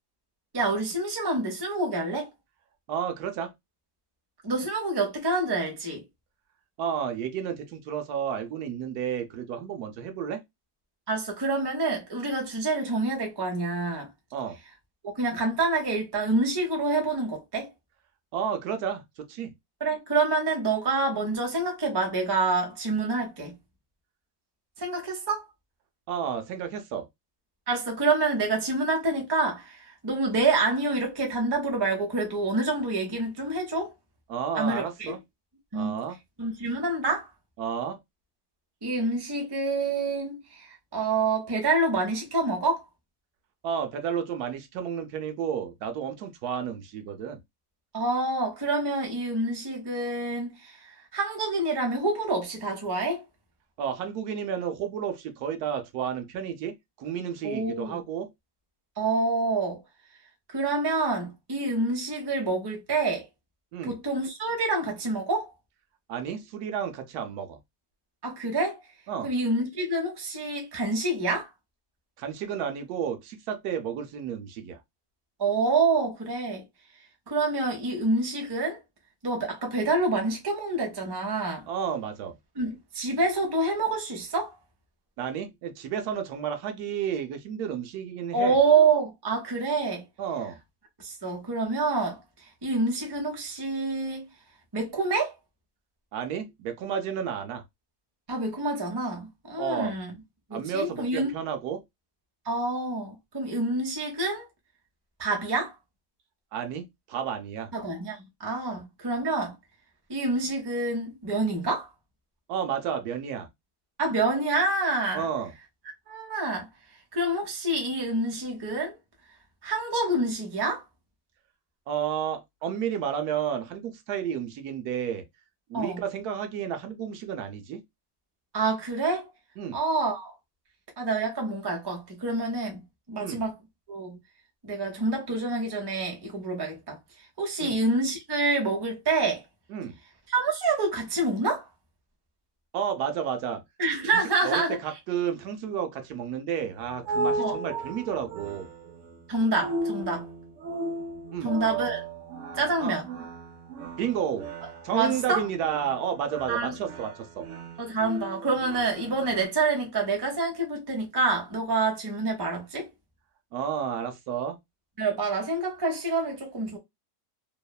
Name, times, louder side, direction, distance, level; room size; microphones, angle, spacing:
voice 1, 0.5-2.3 4.4-6.0 11.1-14.1 15.0-17.7 19.8-23.6 24.8-25.5 27.7-33.9 34.5-35.1 35.7-36.0 36.4-37.3 38.8-42.8 47.9-53.2 57.4-58.0 59.0-59.8 60.5-63.3 63.9-65.5 68.2-68.8 69.2-71.5 75.4-76.6 77.3-78.8 79.2-81.7 82.6-84.5 88.3-90.0 91.0-92.2 92.6-94.3 94.7-95.3 98.3-100.1 100.5-101.3 102.5-104.4 105.2-105.7 107.7-109.6 110.1-111.9 114.0-115.3 116.1-116.7 117.1-118.9 119.6-120.8 125.7-126.0 128.5-129.3 129.7-130.3 131.0-132.8 133.1-133.5 133.9-134.2 134.6-137.0 137.4-139.4 140.3-141.7 143.8-144.8 147.4-147.6 149.3-150.3 151.4-152.0 152.6-153.1 154.9-155.4 156.5-156.7 157.8-162.9 165.0-166.8, right 3 dB, 25° right, 0.5 m, -27 dB
voice 2, 2.9-3.5 6.8-10.4 14.3-14.6 18.3-19.5 26.1-27.1 34.3-35.2 35.7-36.2 37.6-38.0 43.6-47.4 53.8-58.3 63.7-63.9 66.1-67.6 69.1-69.3 72.2-74.8 81.7-82.4 85.2-88.6 90.2-90.6 96.1-97.6 99.6-99.9 100.5-101.8 106.5-107.7 108.7-108.8 112.5-113.5 115.1-115.5 121.9-125.2 125.7-127.8 129.6-129.8 133.2-133.4 137.6-137.8 139.7-140.0 142.7-143.6 144.1-148.7 151.3-151.5 152.8-152.9 154.0-154.5 154.8-157.5 163.5-164.6, right 8 dB, 85° right, 1.1 m, -31 dB
sound 1, 146.6-159.5, right 2 dB, 65° right, 0.9 m, -35 dB
3.0 x 2.1 x 2.2 m
omnidirectional pair, 1.6 m